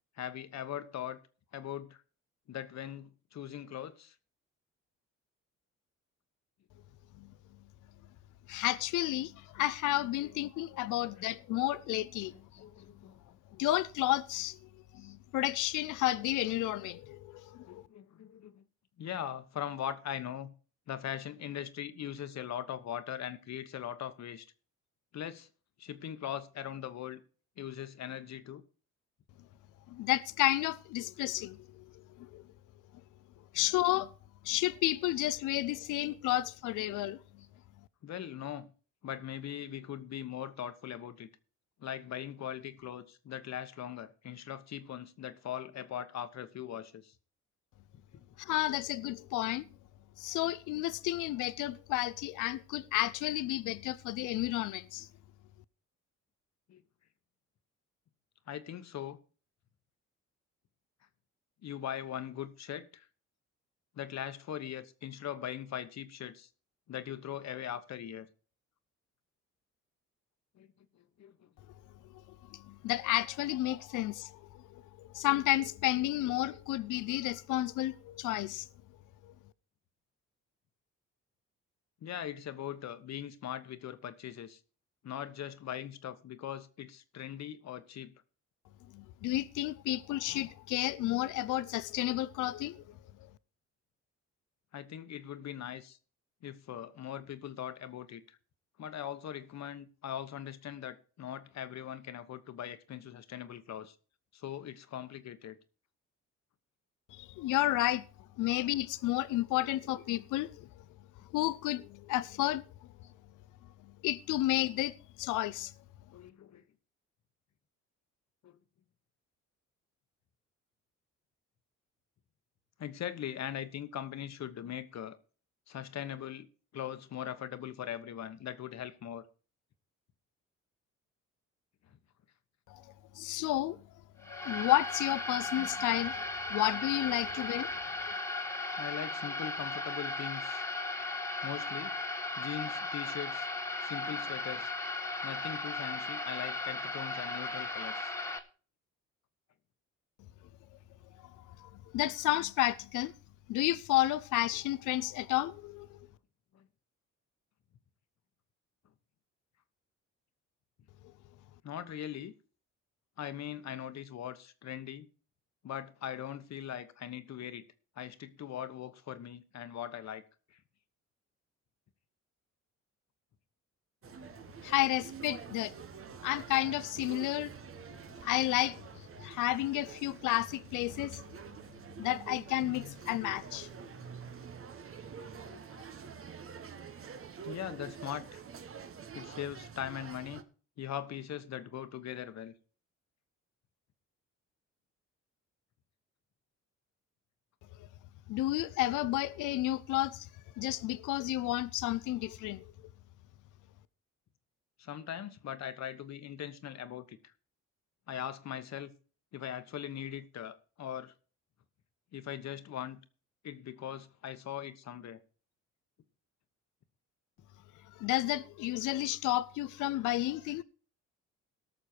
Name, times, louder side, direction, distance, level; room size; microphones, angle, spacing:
voice 1, 0.2-1.2 1.5-2.0 2.5-4.1 10.0-10.4 10.7-11.4 12.3-13.3 14.9-15.2 17.7-18.6 19.0-20.5 20.9-24.5 25.1-25.5 25.8-27.2 27.6-28.6 31.0-31.1 33.4-33.7 36.3-36.4 36.8-36.9 38.0-38.7 39.0-41.3 41.8-47.1 48.1-48.2 56.7-56.8 58.5-59.2 61.6-63.1 64.0-66.5 66.9-68.3 70.6-70.7 70.9-71.5 82.0-84.6 85.0-88.1 94.7-96.0 96.4-98.4 98.8-103.9 104.3-105.6 112.2-112.3 116.1-116.6 118.4-118.6 122.8-125.2 125.7-126.5 126.7-129.2 135.6-135.7 137.3-137.7 138.7-140.7 141.4-141.9 142.3-143.5 143.8-144.7 145.2-148.1 156.5-156.7 161.6-162.3 163.2-165.1 165.6-167.6 168.0-170.2 170.5-170.6 177.9-178.0 178.3-178.9 185.2-186.2 187.4-188.4 189.1-190.4 190.8-192.5 204.8-207.3 208.1-208.9 209.3-211.1 212.1-213.0 213.4-215.2, left 10 dB, 60° left, 1.2 m, -41 dB
voice 2, 8.5-12.3 13.5-14.6 14.9-17.8 29.9-31.8 32.2-32.4 33.5-34.1 34.4-37.2 48.4-49.7 50.2-55.1 72.5-74.4 74.7-78.7 88.9-92.8 93.2-93.3 107.1-108.1 108.4-110.7 111.3-112.6 114.0-115.7 132.7-132.8 133.1-133.8 134.3-137.8 138.1-138.2 151.6-153.1 153.5-156.0 174.6-175.7 176.2-177.5 178.2-178.9 179.2-181.2 182.0-183.7 198.3-200.3 200.6-202.6 218.0-220.6, left 16 dB, 85° left, 0.6 m, -31 dB
sound 1, 134.2-148.4, left 3 dB, 10° left, 1.4 m, -36 dB
sound 2, 174.0-190.4, right 7 dB, 45° right, 1.1 m, -47 dB
18.0 x 6.6 x 4.4 m
cardioid pair, 90°, 30 cm